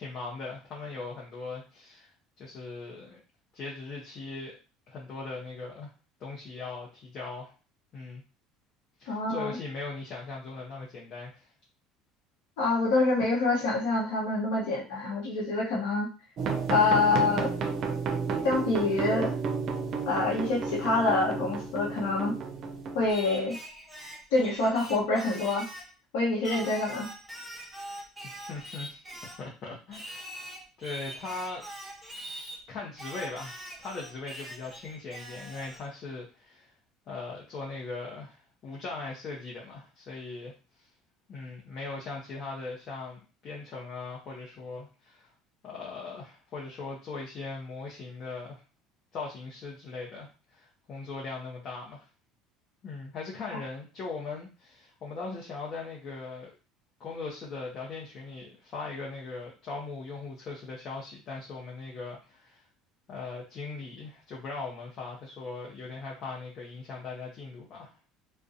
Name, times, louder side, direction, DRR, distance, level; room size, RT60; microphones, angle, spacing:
voice 1, 0.0-2.1 2.4-3.2 3.5-4.6 4.9-5.9 6.2-7.5 7.9-8.2 9.0-11.5 28.2-29.0 29.4-30.3 30.8-31.6 32.7-36.7 37.1-40.5 40.8-40.9 41.3-45.3 45.6-48.6 49.1-52.1 52.8-56.5 57.0-62.6 63.1-67.9, left 3 dB, 50° left, -3 dB, 0.7 m, -39 dB
voice 2, 9.1-9.6 12.6-16.1 16.7-17.5 18.4-19.3 20.1-22.3 22.9-23.6 24.3-25.7 26.1-27.1, left 3 dB, 75° left, -4 dB, 0.8 m, -26 dB
sound 1, 16.4-23.1, right 4 dB, 50° right, 0.5 m, -32 dB
Singing, 23.1-25.9 26.4-29.5 29.9-32.6 33.0-35.9, right 1 dB, 10° right, 0.8 m, -43 dB
2.3 x 2.2 x 2.6 m, 0.33 s
supercardioid pair, 85°, 0 cm